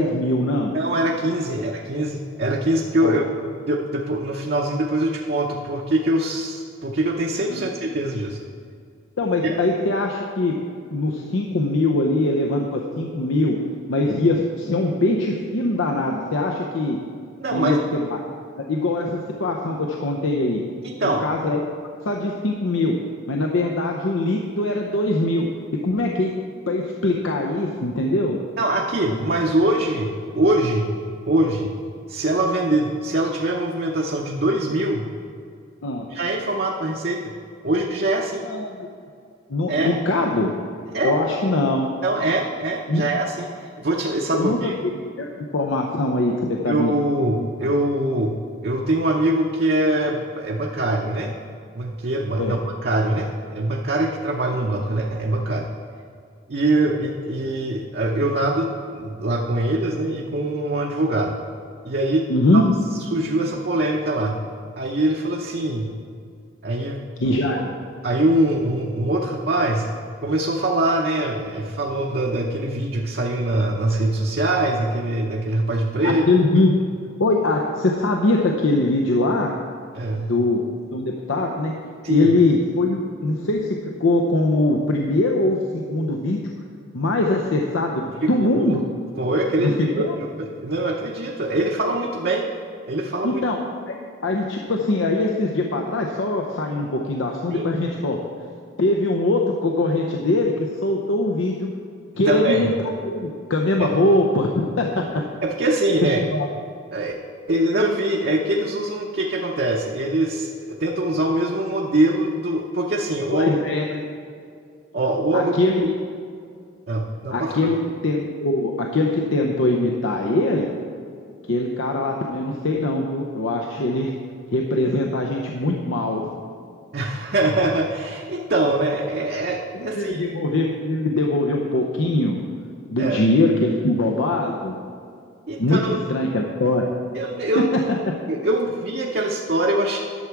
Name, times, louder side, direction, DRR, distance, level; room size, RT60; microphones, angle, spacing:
voice 1, 0.0-0.7 1.5-1.6 3.0-3.2 7.5-7.7 9.2-10.6 10.9-13.6 13.9-17.0 17.5-18.2 18.6-20.6 21.2-21.6 22.0-22.9 23.3-25.5 25.8-26.3 26.7-28.4 35.8-36.0 38.4-38.9 39.5-40.5 41.0-41.9 42.9-43.1 44.3-44.7 45.2-45.3 45.5-46.9 52.4-52.5 62.3-62.6 67.2-67.6 76.0-76.7 77.2-79.5 80.3-80.6 80.9-81.7 82.1-86.4 86.9-88.8 89.6-90.2 93.2-93.6 93.9-94.0 94.2-98.2 98.8-101.7 102.2-105.2 106.2-106.5 113.3-114.0 115.3-115.9 117.3-117.8 118.0-120.7 121.5-124.1 124.5-126.3 129.7-132.4 132.9-134.8 135.6-135.8 136.1-136.9, left 2 dB, 85° left, 1 dB, 0.7 m, -22 dB
voice 2, 0.7-8.4 9.4-9.6 17.4-17.8 20.8-21.2 28.6-30.9 31.3-31.7 32.1-35.1 36.1-37.4 37.6-38.4 39.7-39.9 40.9-41.2 42.0-44.7 46.7-51.3 51.8-55.7 56.5-58.7 58.9-61.3 61.8-62.3 62.5-62.6 63.1-64.4 64.8-65.9 66.6-67.0 67.3-67.4 68.0-69.9 70.2-76.2 79.9-80.3 82.0-82.3 88.2-88.8 89.2-90.1 90.4-92.5 92.9-93.4 97.5-97.7 102.3-102.7 103.8-103.9 105.4-106.2 106.9-107.2 107.5-113.5 114.9-116.0 116.9-117.5 126.9-130.2 133.0-133.2 135.5-136.0 137.1-137.9 138.3-140.0, right 1 dB, 55° right, -1 dB, 0.7 m, -23 dB
11.0 x 7.1 x 4.7 m, 2.3 s
head